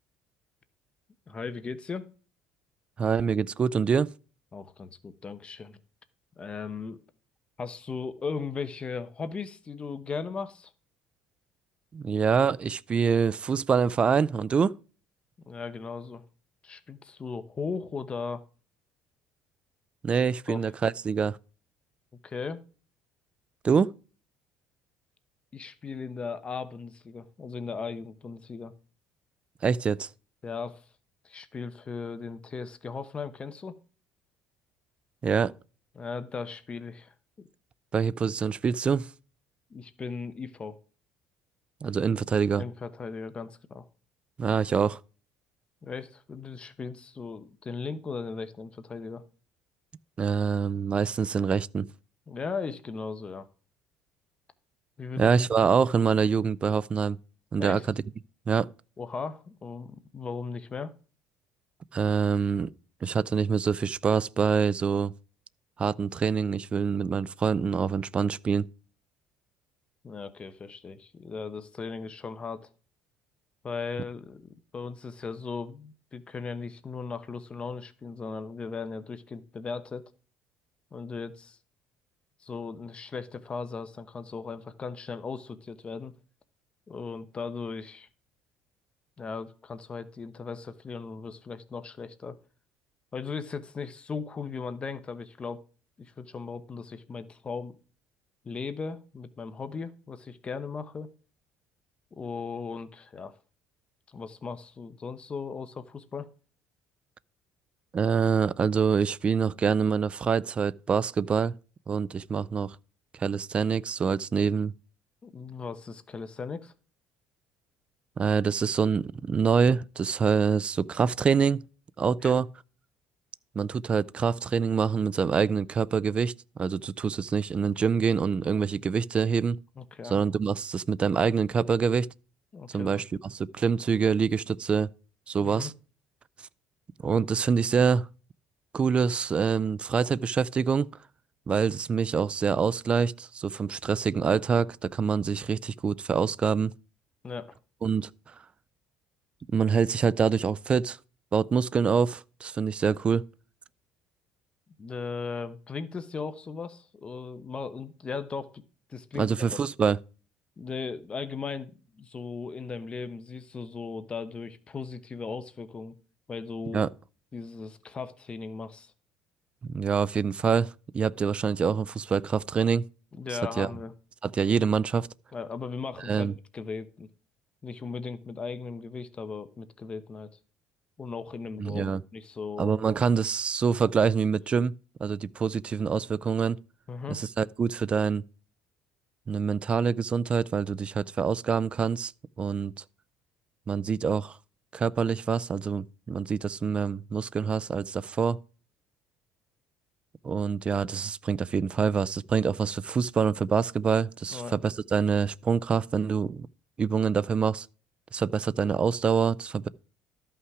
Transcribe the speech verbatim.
Hi, wie geht's dir? Hi, mir geht's gut und dir? Auch ganz gut, Dankeschön. Ähm, Hast du irgendwelche Hobbys, die du gerne machst? Ja, ich spiele Fußball im Verein und du? Ja, genauso. Spielst du hoch oder Nee, ich spiele in der top? Kreisliga. Okay. Du? Ich spiele in der A-Bundesliga, also in der A-Jugend-Bundesliga. Echt jetzt? Ja, ich spiele für den T S G Hoffenheim, kennst du? Ja. Ja, da spiele ich. Welche Position spielst du? Ich bin I V, Also Innenverteidiger. Innenverteidiger, ganz genau. Ja, ich auch. Echt? Du spielst du den linken oder den rechten Innenverteidiger? Ähm, meistens den rechten. Ja, ich genauso, ja. Wie Ja, würdest ich war auch in meiner Jugend bei Hoffenheim in der Echt? Akademie. Ja. Oha, und warum nicht mehr? Ähm, ich hatte nicht mehr so viel Spaß bei so harten Training. Ich will mit meinen Freunden auf entspannt spielen. Ja, okay, verstehe ich. Ja, das Training ist schon hart, weil bei uns ist ja so, wir können ja nicht nur nach Lust und Laune spielen, sondern wir werden ja durchgehend bewertet. Wenn du jetzt so eine schlechte Phase hast, dann kannst du auch einfach ganz schnell aussortiert werden. Und dadurch, ja, kannst du halt die Interesse verlieren und wirst vielleicht noch schlechter. Also ist jetzt nicht so cool, wie man denkt, aber ich glaube, ich würde schon behaupten, dass ich meinen Traum lebe mit meinem Hobby, was ich gerne mache. Und ja, was machst du sonst so außer Fußball? Äh, also ich spiele noch gerne in meiner Freizeit Basketball und ich mache noch Calisthenics so als Neben. Was ist Calisthenics? Äh, das ist so ein neu, das heißt so Krafttraining, Okay. Outdoor. Man tut halt Krafttraining machen mit seinem eigenen Körpergewicht. Also du tust jetzt nicht in den Gym gehen und irgendwelche Gewichte heben, Okay, sondern du machst das mit deinem eigenen Körpergewicht. Zum okay. Beispiel machst du Klimmzüge, Liegestütze, Mhm. sowas. Und das finde ich sehr cooles ähm, Freizeitbeschäftigung, weil es mich auch sehr ausgleicht, so vom stressigen Alltag. Da kann man sich richtig gut verausgaben Ja, und man hält sich halt dadurch auch fit, baut Muskeln auf. Das finde ich sehr cool. äh, bringt es dir auch sowas? Äh, ma- und, ja, doch, das bringt Also dir für was. Fußball. Ne, allgemein so in deinem Leben siehst du so dadurch positive Auswirkungen, weil du Ja, dieses Krafttraining machst. ja, auf jeden Fall. Ihr habt ja wahrscheinlich auch ein Fußballkrafttraining. Das Ja, hat ja, haben wir. das hat ja jede Mannschaft. Ja, aber wir machen es halt Ähm, mit Geräten. Nicht unbedingt mit eigenem Gewicht, aber mit Geräten halt. Und auch in einem Raum. ja. Nicht Aber so. man kann das so vergleichen wie mit Gym, also die positiven Auswirkungen. Es Mhm. ist halt gut für dein eine mentale Gesundheit, weil du dich halt verausgaben kannst und man sieht auch körperlich was, also man sieht, dass du mehr Muskeln hast als davor und ja, das ist, bringt auf jeden Fall was. Das bringt auch was für Fußball und für Basketball. Das Ja, verbessert deine Sprungkraft, wenn du Übungen dafür machst. Das verbessert deine Ausdauer. Das verbe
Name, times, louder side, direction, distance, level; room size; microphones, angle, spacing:
voice 1, 1.3-2.1 4.5-5.8 6.4-7.0 7.6-10.7 15.5-16.2 16.6-18.4 20.5-20.7 22.2-22.6 25.5-28.7 30.4-30.9 31.2-33.8 35.9-37.5 39.7-40.8 42.6-43.9 45.8-49.2 52.3-53.5 55.0-55.3 57.6-57.9 59.0-60.9 70.0-72.7 73.6-80.0 80.9-81.6 82.4-86.1 86.9-88.1 89.2-92.4 93.1-95.6 96.0-97.8 98.4-101.1 102.1-103.4 104.1-106.3 115.2-116.7 122.0-122.4 129.8-130.1 132.5-133.0 135.4-135.7 147.2-147.6 154.8-158.6 158.9-159.6 160.6-166.0 166.3-166.9 167.3-168.9 173.2-173.9 175.3-176.3 176.5-177.1 177.6-180.3 181.0-182.7 186.9-187.2 204.3-204.6, left 5 dB, 25° left, 0.9 m, -37 dB
voice 2, 3.0-4.1 11.9-14.8 20.0-21.4 23.6-23.9 29.6-30.1 35.2-35.5 37.9-39.1 41.8-42.6 44.4-45.0 50.2-51.9 55.2-57.2 57.5-57.8 58.5-58.7 61.9-62.7 63.0-65.1 65.8-68.7 107.9-111.5 111.9-112.8 113.2-114.7 118.2-121.6 122.0-122.5 123.6-129.6 130.1-132.1 132.7-133.0 133.3-134.9 135.3-135.7 137.0-138.1 138.7-140.9 141.5-146.7 147.8-148.1 149.5-151.0 151.3-153.2 159.2-160.0 166.7-166.9 169.6-172.9 173.6-173.7 174.2-175.1 176.0-176.3 181.6-182.0 182.6-186.6 187.1-188.2 189.3-192.1 192.4-192.8 193.7-194.4 194.7-198.4 200.2-206.5 206.8-207.7 208.1-209.7, right 6 dB, 30° right, 0.4 m, -25 dB
13.0 x 5.8 x 4.8 m
cardioid pair, 125°, 4 cm